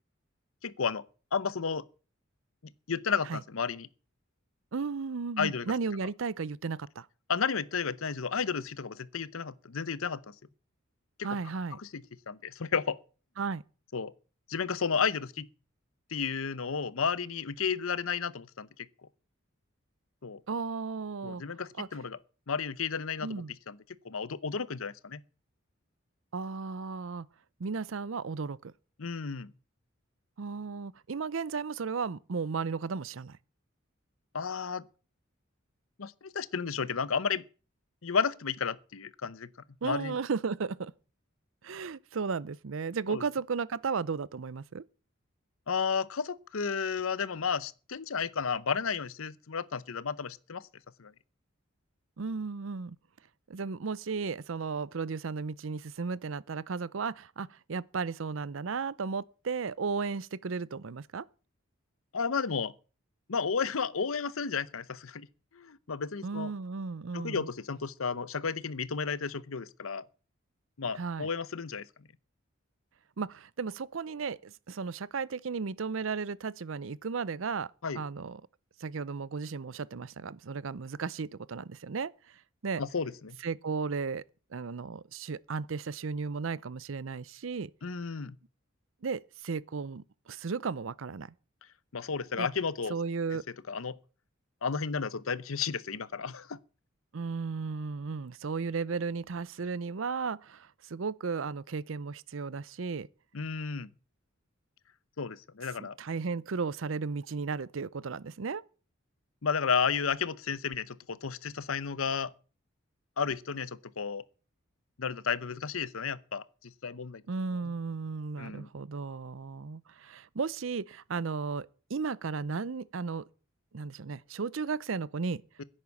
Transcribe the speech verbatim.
結構あの、あんまその、い言ってなかったはい。んすよ、周りに。うんうんうんうん。アイドルが好き何をとか。やりたいか言ってなかった。あ、何を言ったいか言ってないすけど、アイドル好きとかも絶対言ってなかった全然言ってなかったんすよ。結構かはいはい。隠して生きてきたんで、それを。はい。そう。自分がそのアイドル好きっていうのを周りに受け入れられないなと思ってたんで、結構。そう。そう、あ自分が好きっあ、あてものが周りに受け入れられないなと思ってうん。きたんで、結構、ま、おど驚くんじゃないすかね。ああ、皆さんは驚く。うん。ああ、今現在もそれはもう周りの方も知らない？ああ。ま、知ってる人は知ってるんでしょうけど、なんかあんまり言わなくてもいいかなっていう感じかね。周りにうん。そうなんですね。じゃ、ご家そうですね。族の方はどうだと思います？ああ、家族はでも、まあ、知ってんじゃないかな。バレないようにしてるつもりだったんすけど、ま、多分知ってますね、さすがに。うんうん。じゃ、もし、そのプロデューサーの道に進むってなったら、家族は、あ、やっぱりそうなんだなと思って応援してくれると思いますか？ああ、ま、でも、ま、応援は応援はするんじゃないすかね、さすがに。ま、別にうその、んうん職業とうん。してちゃんとしたあの、社会的に認められてる職業ですから、ま、はい。応援はするんじゃないすかね。ま、でもそこにね、すその社会的に認められる立場に行くまでが、はい。あの、先ほどもご自身もおっしゃってましたが、それが難しいってことなんですよね。ま、で、そうですね。成功例あの、しゅ安定した収入もないかもしれないしうーん。で、成功するかも分からない。ま、そうです。だからで、秋元そういう先生とか、あのあの辺になるのはちょっとだいぶ厳しいですよ、今から。うーん、うん、そういうレベルに達するには、すごくあの、経験も必要だしうーん。そうですよね、だかすら大変苦労される道になるっていうことなんですね。ま、だから、ああいう秋元先生みたいにちょっとこう突出した才能がある人にはちょっとこう、なるとだいぶ難しいですよね、やっぱ、実際問題とうーしては。ん、なるうん。ほど。もし、あの、今からなんにあの、なんでしょうね、小中学生の子にえ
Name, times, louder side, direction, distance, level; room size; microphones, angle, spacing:
voice 1, 0.6-1.0 1.3-1.9 2.9-3.9 5.4-5.7 7.3-10.3 11.2-11.3 11.9-13.0 13.9-14.1 14.5-15.5 16.1-18.7 20.2-20.4 21.2-22.2 22.5-23.8 24.0-25.2 29.0-29.5 34.3-34.8 36.0-37.4 38.0-39.5 39.8-40.2 43.1-43.2 45.7-50.7 51.0-51.1 62.1-62.7 63.3-65.3 65.5-66.5 67.1-70.1 70.8-71.9 77.8-78.0 82.8-83.4 87.8-88.4 91.9-93.0 93.3-93.4 93.7-94.0 94.6-96.6 103.3-103.9 105.2-106.0 109.4-112.3 113.2-114.2 115.0-117.2 118.4-118.7 125.6-125.7, left 6 dB, 80° left, 0.8 m, -32 dB
voice 2, 4.7-7.1 11.2-11.8 13.4-13.6 20.5-21.4 21.8-21.9 23.2-23.5 26.3-27.3 27.6-28.7 30.4-33.4 39.8-40.9 41.6-44.8 52.2-53.0 53.5-61.3 66.2-67.5 71.0-71.3 73.2-78.4 78.8-82.8 83.4-84.2 84.5-87.7 89.0-91.3 92.4-92.5 92.9-93.4 97.1-103.1 105.8-108.6 117.3-123.3 123.7-125.4, right 5 dB, 65° right, 0.6 m, -35 dB
11.0 x 8.9 x 8.4 m
head